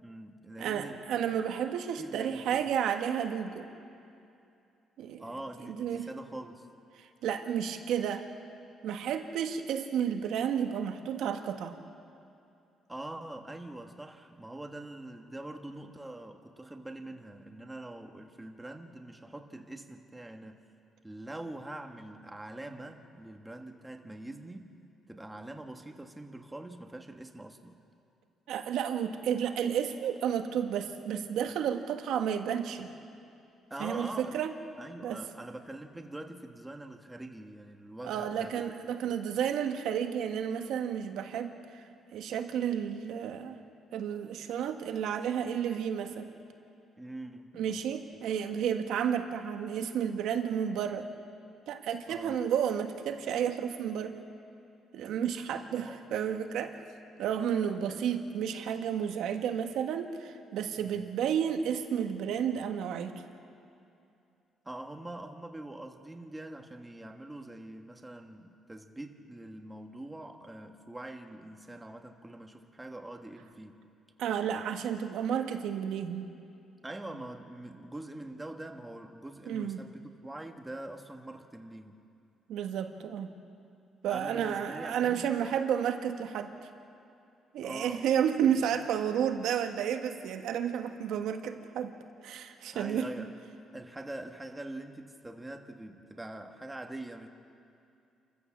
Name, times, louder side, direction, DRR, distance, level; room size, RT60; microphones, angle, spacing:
voice 1, 0.0-1.2 2.0-2.7 5.2-6.7 12.9-20.6 21.0-24.8 25.1-27.8 33.7-34.3 34.8-38.6 47.0-47.8 52.1-52.5 55.5-56.0 57.9-58.0 60.8-61.1 64.6-73.8 76.8-82.0 84.1-85.3 87.6-88.1 92.7-93.4 93.7-97.3, right 1 dB, 10° right, 4 dB, 1.5 m, -44 dB
voice 2, 0.6-3.7 5.0-5.2 5.7-6.1 7.2-8.3 8.8-11.8 28.5-32.9 33.8-34.5 35.0-35.2 38.0-41.8 42.1-43.6 43.9-46.3 47.5-51.1 51.7-54.2 54.9-56.7 57.2-63.2 74.2-76.3 79.5-79.8 82.5-83.3 84.0-86.5 87.5-91.9 92.2-93.1, right 8 dB, 80° right, 6 dB, 1.5 m, -31 dB
28.0 x 15.0 x 7.4 m, 2.6 s
cardioid pair, 120°, 0 cm